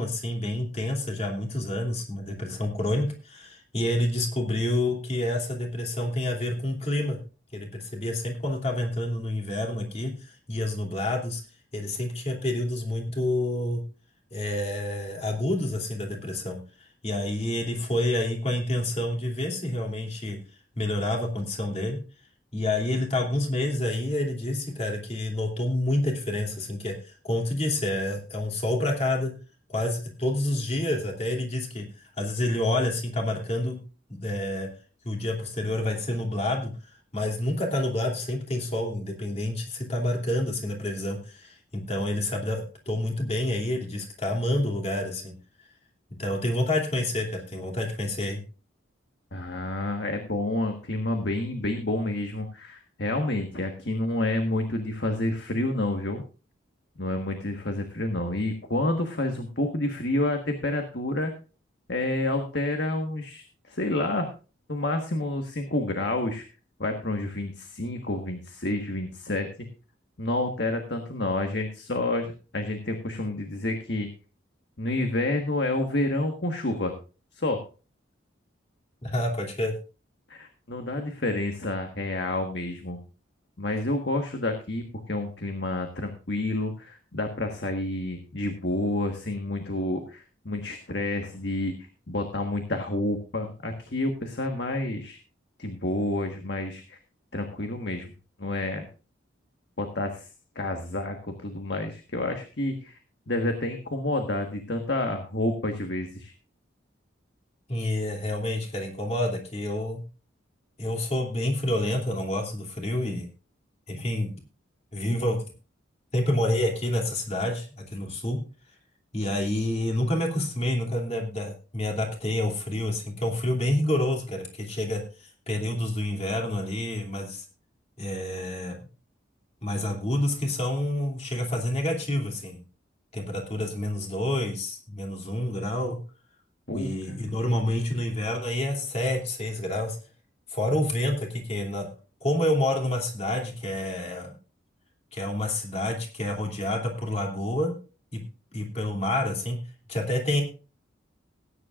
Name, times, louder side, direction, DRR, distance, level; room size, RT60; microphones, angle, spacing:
voice 1, 0.0-7.2 7.5-11.4 11.7-13.8 14.3-20.4 20.8-22.0 22.5-29.3 29.7-33.8 34.2-34.7 35.0-36.7 37.1-45.3 46.2-48.4 79.0-79.7 107.7-110.0 110.8-113.3 113.9-114.3 114.9-115.4 116.1-118.4 119.1-127.4 128.0-128.9 129.6-132.6 133.1-136.0 136.7-140.0 140.5-141.9 142.2-144.3 145.1-147.7 148.1-148.2 148.5-149.6 149.9-150.4, left 1 dB, 35° left, 1 dB, 2.9 m, -28 dB
voice 2, 49.3-56.2 57.0-61.3 61.9-64.3 64.7-66.4 66.8-69.5 70.2-74.1 74.8-76.9 77.3-77.6 80.3-83.0 83.6-91.7 92.1-95.2 95.6-97.0 97.3-98.1 98.4-98.9 99.8-100.3 100.5-103.0 103.3-106.3 136.7-137.3, left 1 dB, 55° left, 4 dB, 1.5 m, -29 dB
18.5 x 10.0 x 2.5 m, 0.34 s
head